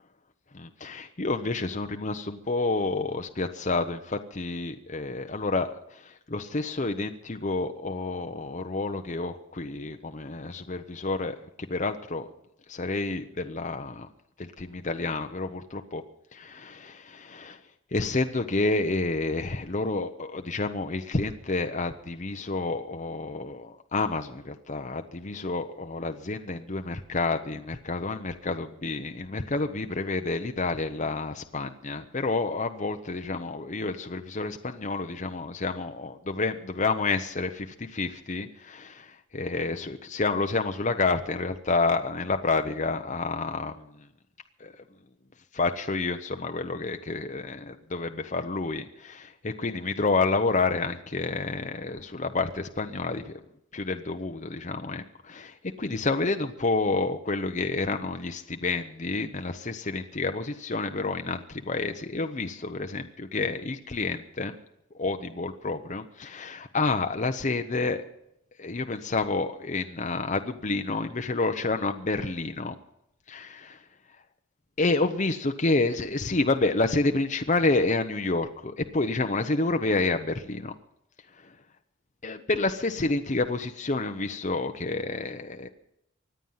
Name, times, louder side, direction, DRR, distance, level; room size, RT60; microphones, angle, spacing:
voice 1, 0.5-11.4 11.7-12.3 12.7-14.1 14.4-16.0 16.3-17.6 17.9-43.9 44.6-44.8 45.5-53.4 53.7-64.5 64.9-68.0 68.6-72.7 73.3-73.8 74.8-80.7 81.3-81.6 82.2-85.7, left 3 dB, 35° left, 6 dB, 0.8 m, -29 dB
24.5 x 9.2 x 5.6 m, 0.78 s
head